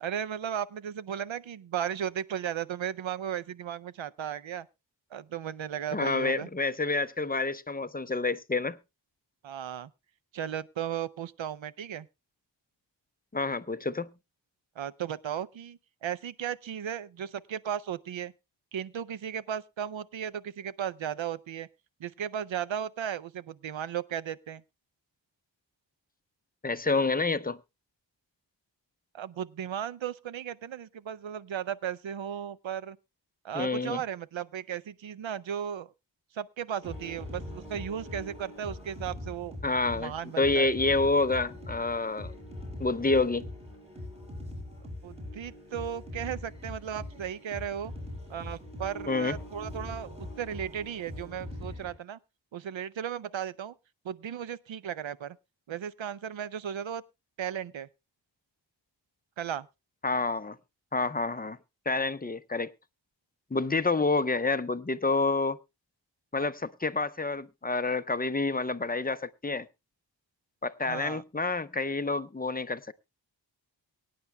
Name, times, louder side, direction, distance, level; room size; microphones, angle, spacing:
voice 1, 0.0-4.7 5.1-6.5 9.4-9.9 10.3-12.1 14.8-18.3 18.7-21.7 22.0-24.6 29.1-33.0 33.4-35.9 36.3-39.6 39.9-40.7 44.8-47.9 48.3-52.2 52.5-53.7 54.0-55.4 55.7-57.0 57.4-57.9 59.4-59.7 70.9-71.2, right 9 dB, 85° right, 0.6 m, -35 dB
voice 2, 5.9-8.8 13.3-14.1 26.6-27.6 33.5-34.0 39.6-40.1 40.4-42.3 42.8-43.4 49.1-49.4 60.0-60.6 60.9-61.6 61.9-62.7 63.5-65.6 66.3-69.7 70.6-72.9, left 3 dB, 20° left, 0.6 m, -28 dB
sound 1, 36.8-51.9, left 1 dB, 15° right, 7.3 m, -42 dB
23.5 x 9.5 x 2.2 m
wide cardioid pair, 75°, 45 cm